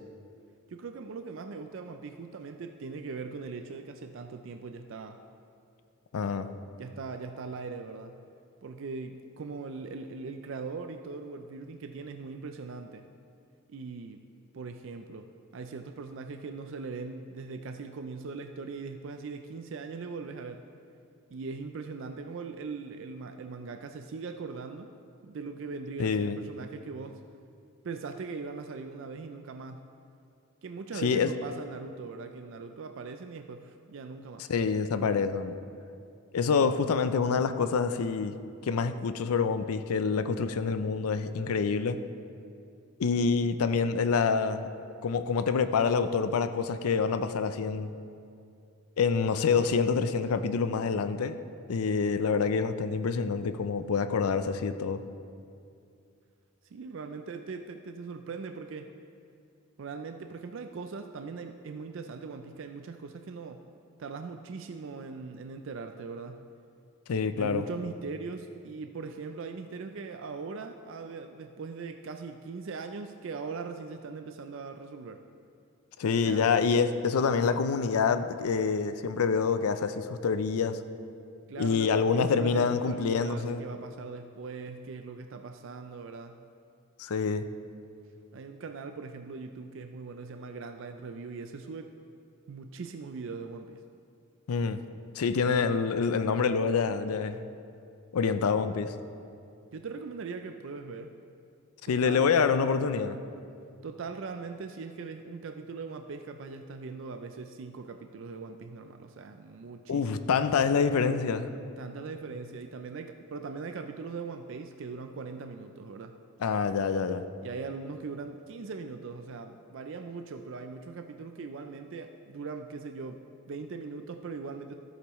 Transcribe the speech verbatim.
Yo creo que lo que más me gusta de One Piece justamente tiene que ver con el hecho de que hace tanto tiempo ya está, Ah, ya está, ya está al aire, ¿verdad? Porque como el, el- el- el creador y todo el world building que tiene es muy impresionante. Y, por ejemplo, hay ciertos personajes que no se le ven desde casi el comienzo de la historia y después así de quince años le volvés a ver. Y es impresionante como el, el, el ma- el mangaka se sigue acordando de lo que vendría a ser sí, personajes que vos pensaste que iban a salir una vez y nunca más. Que muchas sí, veces le es, pasa a Naruto, ¿verdad? Que en Naruto aparecen y después ya nunca más. sí, desaparecen. Eso justamente es una de las cosas así que más escucho sobre One Piece, que la construcción del mundo es increíble. Y también es la, cómo, cómo te prepara el autor para cosas que van a pasar así en, en no sé, doscientos trescientos capítulos más adelante. Y la verdad que es bastante impresionante cómo puede acordarse así de todo. Sí, realmente te, te, te- te sorprende porque realmente, por ejemplo, hay cosas, también hay- es muy interesante One Piece, que hay muchas cosas que no tardas muchísimo en, en enterarte, ¿verdad? Sí, Hay muchos claro. misterios y, por ejemplo, hay misterios que ahora, a ver, después de casi quince años, que ahora recién se están empezando a resolver. O Sí, sea, ya, y es, eso también la comunidad eh, siempre veo que hace así sus teorías claro, y las algunas teorías de terminan lo que cumpliéndose. pasa, qué va a pasar después, qué es lo que está pasando, ¿verdad? Sí, Hay un canal, por ejemplo, de YouTube que es muy bueno, se llama Grand Line Review y ese sube muchísimos videos de One Piece. mm, sí, tiene el, el- el nombre luego ya, ya es orientado a One Piece. Yo te recomendaría que pruebes ver. Sí, le, le voy a dar una Total, oportunidad. total, realmente, si es que ves un capítulo de One Piece, capaz ya estás viendo a veces cinco capítulos de One Piece normal, o sea, Uf, muchísimo. tanta es la diferencia. Tanta la diferencia. Y también hay, pero también hay capítulos de One Piece que duran cuarenta minutos, ¿verdad? Ah, ya, ya, ya. Y hay algunos que duran quince minutos, o sea, varía mucho, pero hay muchos capítulos que igualmente duran, qué sé yo, veinte minutos, pero igualmente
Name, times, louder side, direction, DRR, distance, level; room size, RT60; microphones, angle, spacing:
voice 1, 0.7-5.2 6.8-8.1 8.6-13.1 13.7-14.3 14.5-20.6 21.3-24.9 25.2-27.2 27.8-29.9 30.6-34.5 56.6-58.9 59.8-63.6 64.0-66.4 67.4-75.2 76.2-76.4 81.5-86.4 88.3-91.9 92.5-93.8 99.7-101.1 101.8-102.3 103.8-110.2 111.8-116.2 117.4-123.2 123.5-124.8, right 4 dB, 60° right, 6 dB, 0.4 m, -40 dB
voice 2, 6.1-6.5 26.0-26.4 31.0-31.3 34.5-35.6 36.3-42.0 43.0-44.7 45.0-47.9 49.0-51.4 51.7-55.0 67.1-67.7 76.0-80.8 81.6-83.6 87.0-87.5 94.5-94.8 95.2-97.4 98.1-98.9 101.9-103.2 109.9-111.5 116.4-117.2, left 5 dB, 90° left, 11 dB, 0.4 m, -27 dB
14.0 x 8.1 x 3.1 m, 2.4 s
head